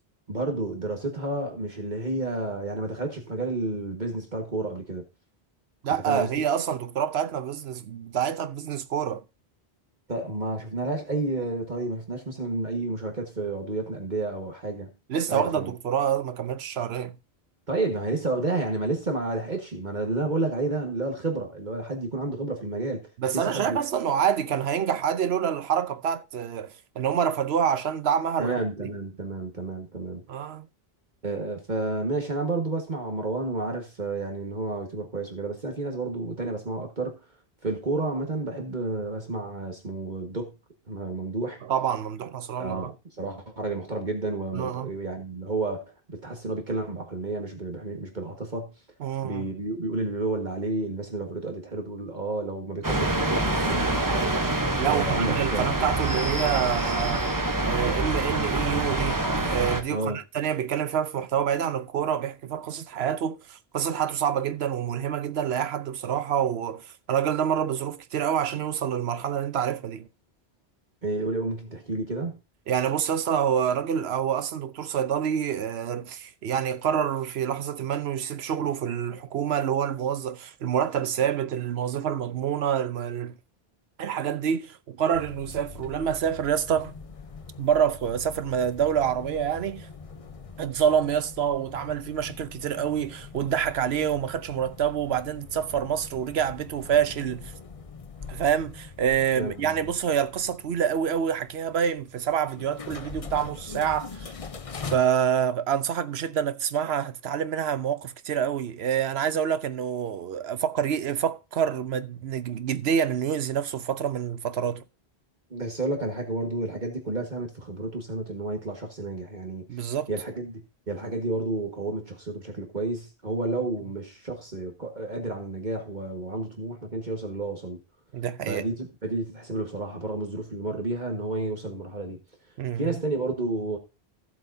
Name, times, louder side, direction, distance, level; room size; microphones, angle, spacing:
voice 1, 0.3-5.0 5.9-6.4 10.1-14.9 15.3-15.7 17.7-23.1 23.3-23.8 28.4-30.2 31.2-37.2 37.6-40.5 40.9-41.6 42.6-45.8 46.1-48.7 49.2-53.9 54.8-55.7 59.9-60.2 71.0-72.4 99.3-99.9 115.5-119.7 120.1-127.8 128.5-132.2 132.8-133.8, right 2 dB, 45° right, 1.8 m, -31 dB
voice 2, 5.8-9.2 15.1-17.2 23.2-28.5 28.8-28.9 30.3-30.7 41.6-42.9 44.5-44.9 49.0-49.5 54.8-57.3 57.6-70.1 72.7-83.3 84.0-86.9 87.6-89.9 90.6-97.5 98.3-104.3 104.9-114.8 119.7-120.1 128.1-128.6 132.6-133.0, right 8 dB, 75° right, 1.0 m, -27 dB
sound 1, 52.8-59.8, right 2 dB, 20° right, 1.0 m, -26 dB
sound 2, 85.1-105.0, left 5 dB, 35° left, 0.8 m, -43 dB
15.0 x 7.3 x 2.7 m
omnidirectional pair, 1.1 m